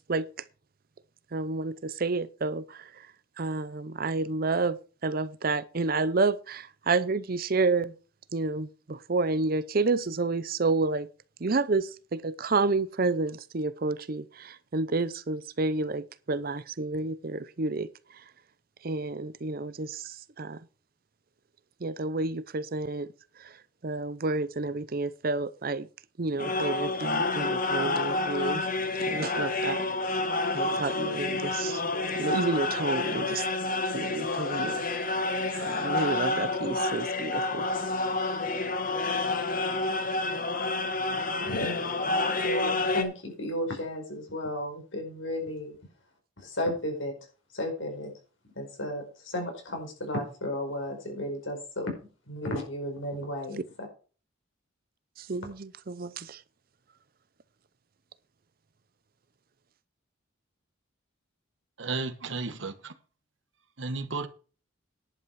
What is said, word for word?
like, I wanted to say it though. Um, I love, I love that. And I love, I heard you share, you know, before, and your cadence is always so like, you have this like a calming presence to your poetry. And this was very like relaxing, very therapeutic. And, you know, just, uh, yeah, the way you present the words and everything, it felt like, you know, they were deep and I just love that. I thought you were just, you know, even your tone and just, you know, I really love that piece. It was beautiful. Thank you for your shares as well. It's been really so vivid, so vivid. It's uh, so much comes to life through our words. It really does sort of move you in many ways. So. Thank you so much. Okay, folks. Anybody?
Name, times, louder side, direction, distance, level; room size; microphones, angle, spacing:
voice 1, 1.3-2.9 3.4-4.8 5.0-7.9 8.3-11.1 11.4-17.9 18.8-20.6 21.8-23.1 23.8-25.9 26.2-28.6 29.0-29.8 30.5-31.8 32.1-33.4 33.9-34.8 35.5-37.7 55.2-56.4, right 3 dB, 45° right, 0.6 m, -30 dB
sound 1, 26.4-43.0, left 2 dB, 45° left, 1.3 m, -29 dB
voice 2, 41.4-41.8 42.4-45.7 46.4-47.1 47.5-48.1 48.5-51.9 52.3-53.6, left 1 dB, 70° left, 5.0 m, -33 dB
voice 3, 61.8-62.9 63.8-64.3, right 3 dB, 65° right, 1.3 m, -33 dB
11.0 x 8.7 x 4.8 m
head